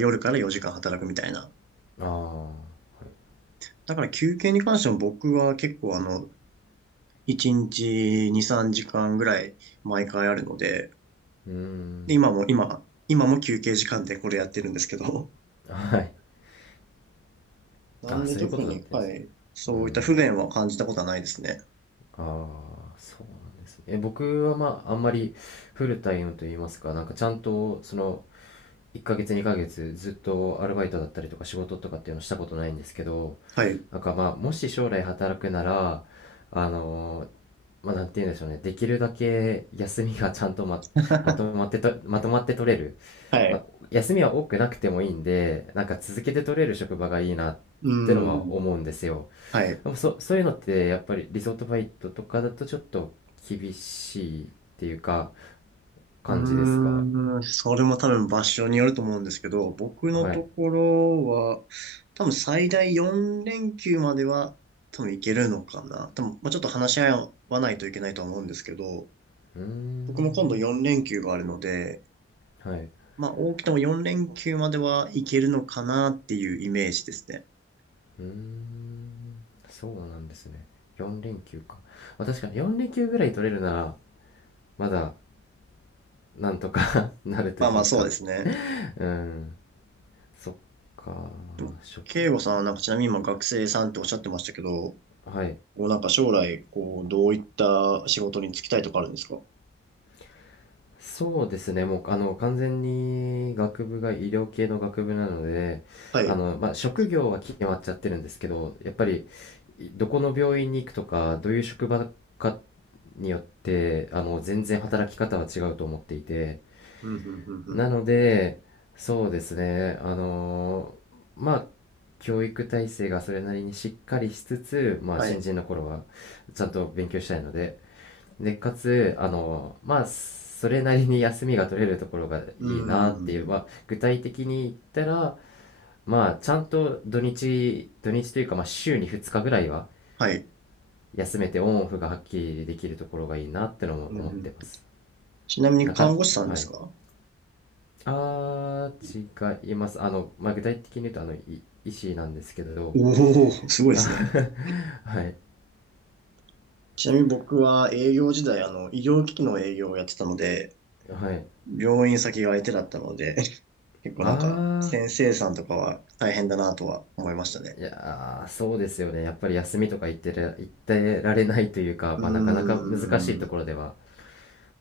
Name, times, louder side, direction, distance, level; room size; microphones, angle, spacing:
voice 1, 0.0-1.5 3.9-6.3 7.3-9.5 9.8-10.9 12.1-12.8 13.1-15.2 18.0-19.3 19.6-21.6 33.6-33.8 41.0-41.4 43.3-43.6 47.8-48.5 49.5-49.8 56.3-64.5 64.9-69.0 70.1-72.0 73.2-77.4 87.6-88.5 91.6-91.7 92.1-94.9 95.8-99.4 106.1-106.3 117.0-117.8 125.2-125.4 132.6-133.5 140.2-140.4 144.1-144.5 145.5-146.9 149.0-149.1 152.9-154.2 157.0-160.7 161.7-163.6 164.0-164.6 164.9-167.7 172.2-173.4, right 5 dB, 65° right, 0.3 m, -24 dB
voice 2, 2.0-2.6 11.5-12.1 15.7-16.1 16.4-16.7 18.1-18.7 19.7-20.0 22.2-28.7 29.1-33.7 34.0-37.3 37.8-43.3 43.9-47.5 48.1-53.1 53.4-54.5 54.8-55.5 56.2-57.0 60.1-60.4 69.5-70.6 72.6-72.9 78.2-79.4 79.7-80.6 81.0-81.6 81.9-83.9 84.8-85.1 86.4-87.8 88.4-89.5 90.4-90.5 91.0-92.0 95.3-95.6 100.2-100.6 101.0-112.1 112.4-112.6 113.2-117.4 117.7-118.5 119.0-121.6 122.2-139.8 141.1-144.3 144.6-144.8 146.0-146.1 146.5-146.6 148.1-151.6 151.8-152.9 153.9-155.3 161.1-161.4 164.2-164.9 167.8-174.6, left 4 dB, 70° left, 0.3 m, -28 dB
4.0 x 2.1 x 2.6 m
head